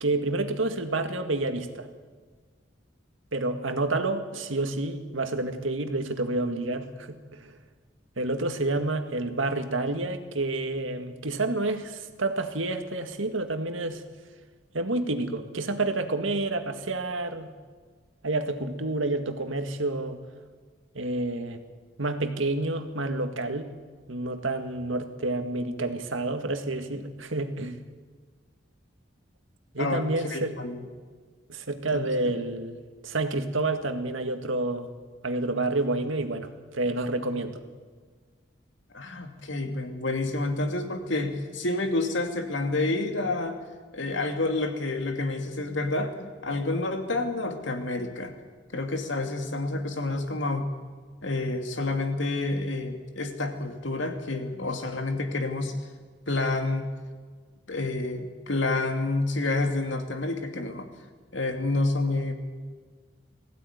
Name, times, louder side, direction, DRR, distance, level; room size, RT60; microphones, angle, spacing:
voice 1, 0.0-1.9 3.3-7.6 8.2-14.0 14.7-17.5 18.2-20.2 20.9-21.6 22.0-23.7 24.1-27.8 29.7-30.5 31.5-34.9 35.2-37.6, right 2 dB, 85° right, 7 dB, 1.9 m, -29 dB
voice 2, 29.8-30.8 31.9-32.1 38.9-43.6 43.9-46.2 46.4-48.3 48.7-50.7 51.2-55.8 56.3-56.9 57.7-60.9 61.3-62.3, left 2 dB, 75° left, 5 dB, 2.5 m, -29 dB
20.5 x 16.0 x 9.6 m, 1.5 s
head